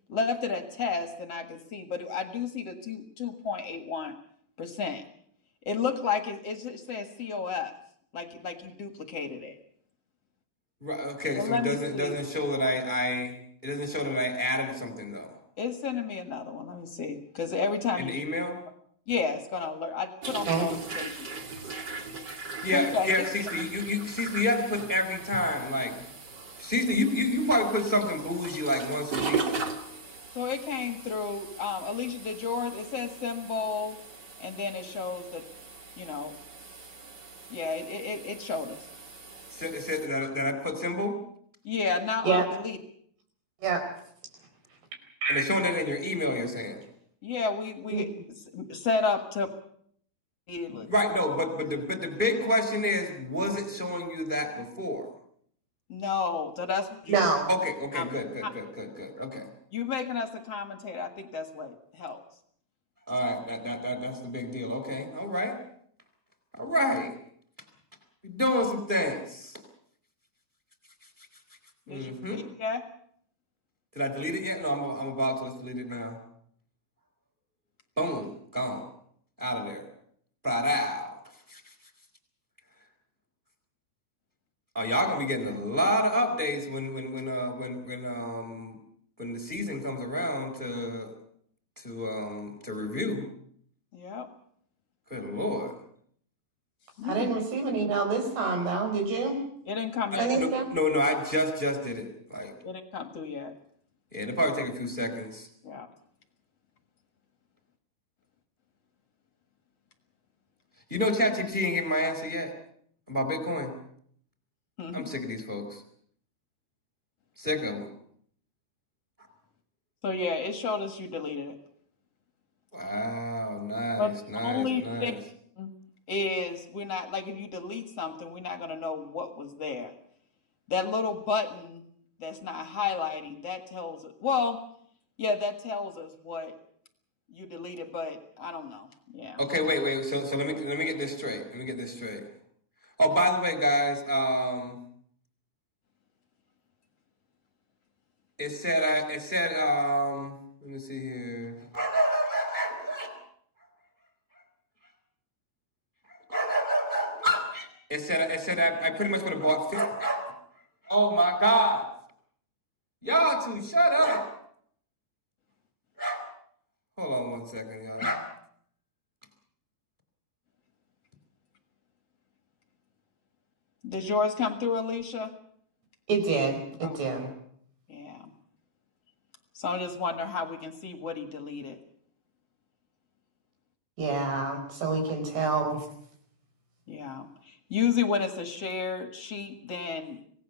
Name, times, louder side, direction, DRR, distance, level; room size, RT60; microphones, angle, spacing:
voice 1, 0.1-4.2 4.6-5.0 5.7-7.7 8.1-9.6 11.4-12.1 15.6-18.2 19.1-21.3 22.7-23.2 30.3-34.0 34.4-35.4 36.0-36.4 37.5-38.9 41.6-42.8 47.2-48.1 48.5-49.5 50.5-50.9 55.9-57.1 57.9-58.1 58.4-58.5 59.7-62.2 63.1-63.2 71.9-72.8 93.9-94.3 97.0-97.3 99.7-100.3 102.6-103.5 105.6-105.9 114.8-115.1 120.0-121.6 124.0-124.1 124.4-125.1 125.6-125.7 126.1-129.9 130.7-131.8 132.2-134.6 135.2-136.5 137.3-139.4 168.0-168.1 173.8-175.3 176.8-177.0 177.9-178.3 179.5-181.8 186.9-190.2, left 5 dB, 50° left, 7 dB, 2.0 m, -32 dB
voice 2, 10.8-13.4 13.6-15.3 18.0-18.6 22.6-25.9 26.6-29.4 39.5-41.1 45.3-46.8 50.7-55.1 57.5-59.5 63.1-65.6 66.5-67.1 68.2-69.6 71.9-72.4 74.0-76.2 78.0-78.8 79.4-79.8 80.4-81.2 81.5-81.6 84.7-88.8 89.2-91.1 91.8-93.3 95.1-95.7 100.3-102.5 104.1-105.5 110.9-112.5 113.1-113.7 114.9-115.8 117.4-117.9 122.7-125.2 139.4-142.2 143.0-144.8 148.4-153.2 156.3-160.3 160.9-161.9 163.0-164.3 166.0-166.2 167.0-168.3, equal, 10° right, 8 dB, 3.7 m, -28 dB
sound 1, 20.2-40.1, right 4 dB, 35° right, 1.9 m, -39 dB
voice 3, 57.1-57.5 97.0-99.4 100.2-100.7 176.1-177.3 184.0-185.9, right 4 dB, 70° right, 5 dB, 6.6 m, -27 dB
26.0 x 18.5 x 7.1 m, 0.64 s
omnidirectional pair, 4.9 m